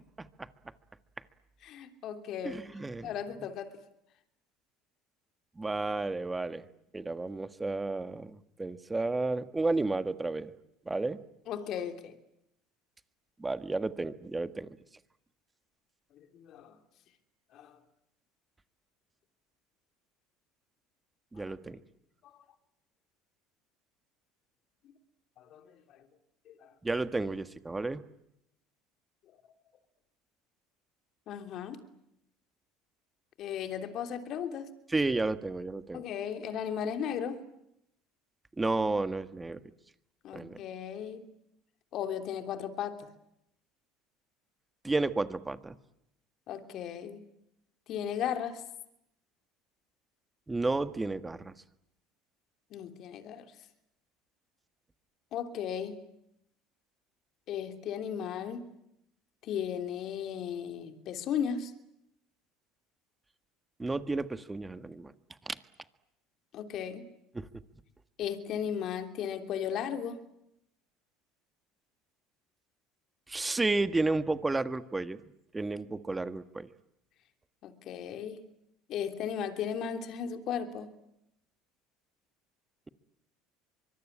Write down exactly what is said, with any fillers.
Ok, ahora te toca a ti. Vale, vale. Mira, vamos a pensar un animal otra vez, ¿vale? Ok, ok. Vale, ya lo tengo, ya lo tengo, Jessica. Ya lo tengo. Ya lo tengo, Jessica, ¿vale? Ajá. Eh, ¿ya te puedo hacer preguntas? Sí, ya lo tengo, ya lo Ok, tengo. ¿el animal es negro? No, no es negro, Jessica. No es Ok. negro. Obvio, tiene cuatro patas. Tiene cuatro patas. Ok. ¿Tiene garras? No tiene garras. No tiene garras. Ok. Este animal tiene pezuñas. No tiene pezuñas el animal. Ok. Este animal tiene el cuello largo. Sí, tiene un poco largo el cuello. Tiene un poco largo el cuello. Ok. Este animal tiene manchas en su cuerpo.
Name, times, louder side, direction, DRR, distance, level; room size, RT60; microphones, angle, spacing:
voice 1, 1.6-3.8 11.5-12.1 16.1-16.8 17.5-17.8 21.4-21.6 22.2-22.3 25.4-26.0 26.5-26.7 31.3-31.8 33.4-34.7 35.9-37.4 40.2-41.2 41.9-43.1 46.5-47.2 47.9-48.6 52.7-53.4 55.3-55.9 57.5-58.6 59.4-61.7 66.5-67.0 68.2-70.2 77.6-78.4 78.9-80.9, left 8 dB, 55° left, 7 dB, 3.2 m, -36 dB
voice 2, 2.4-3.1 5.6-6.7 6.9-10.5 10.8-11.2 13.4-14.8 21.3-21.8 26.8-28.0 34.9-36.0 38.6-39.6 40.3-40.6 44.8-45.8 50.5-51.5 63.8-65.1 65.4-65.5 67.3-67.5 73.3-75.2 75.5-76.7, right 3 dB, 15° right, 12 dB, 1.6 m, -32 dB
24.5 x 22.0 x 10.0 m, 0.80 s
hypercardioid pair, 80°, 0 cm